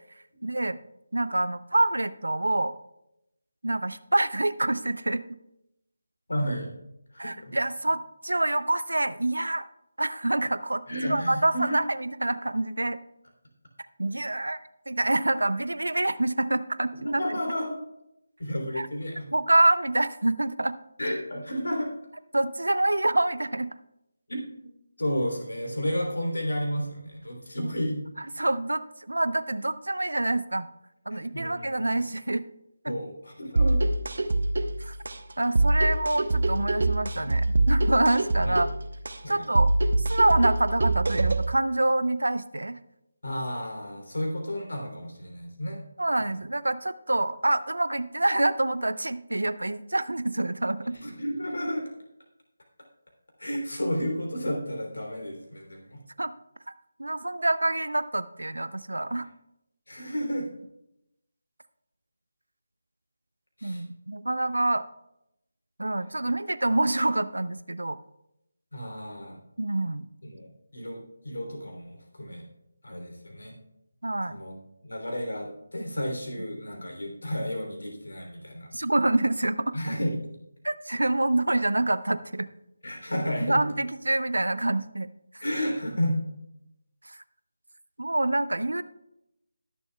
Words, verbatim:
で、なんかあの、パンフレットを、なんか引っ張りだっこしてて。はい。いや、そっちをよこせ、いや、なんかこっちは渡さないみたいな感じで、ギューみたいな、なんかビリビリビリみたいな感じになってて、ポカーンみたいな、なんか、どっちでもいいよみたいな。そうですね、それが根底にありますよね、どっちでもいい。そう、どっち、まあだってどっちもいいじゃないですか。あと、いけるわけじゃないし。そう。あ、それもちょっと思い出しましたね。話したら、ちょっと素直な方々というか、感情に対して。ああ、そういうことなのかもしれないですね。そうなんです。だからちょっと、あ、うまくいってないなと思ったら、チッってやっぱ言っちゃうんですよね、多分。そういうことだったらダメですね、でも。そんで赤毛になったっていうね、私は。うん、なかなか、うん、ちょっと見てて面白かったんですけど。ああ、うん、でも色、色とかも含め、あれですよね。はい。その流れがあって、最終、なんか言ったようにできてないみたいな。そうなんですよ。はい。注文通りじゃなかったっていう。完璧中みたいな感じで。もうなんか言う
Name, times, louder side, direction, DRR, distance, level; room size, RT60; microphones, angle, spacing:
voice 1, 0.4-0.8 1.1-2.7 3.6-5.2 7.2-9.7 10.0-10.8 11.1-13.0 14.0-17.4 18.8-18.9 19.3-20.7 22.3-23.7 27.6-27.7 28.2-30.7 31.1-32.4 32.8-32.9 34.8-35.0 35.4-38.7 39.3-39.7 40.0-42.8 46.0-50.9 56.2-56.3 57.0-59.3 63.6-64.8 65.8-68.0 69.6-70.1 74.0-74.4 78.7-79.7 80.6-82.5 83.4-85.1 87.0-87.2 88.0-88.8, right 2 dB, 75° right, 15 dB, 0.6 m, -26 dB
voice 2, 6.3-6.7 7.1-7.5 10.9-11.8 17.0-17.8 18.4-19.3 21.0-21.9 24.3-24.7 25.0-28.0 31.1-31.8 32.9-33.8 38.4-38.6 39.2-39.5 43.2-45.8 46.2-46.4 50.9-51.9 53.4-56.0 59.9-60.5 63.6-63.8 68.7-69.4 70.2-70.5 70.7-72.5 72.8-73.6 74.3-74.6 74.8-78.7 79.7-80.2 82.8-83.7 85.4-86.2, equal, 70° left, 2 dB, 3.1 m, -32 dB
sound 1, 33.6-41.6, right 2 dB, 60° right, 0.9 m, -25 dB
21.0 x 7.1 x 2.3 m, 0.83 s
figure-of-eight pair, 155°, 0 cm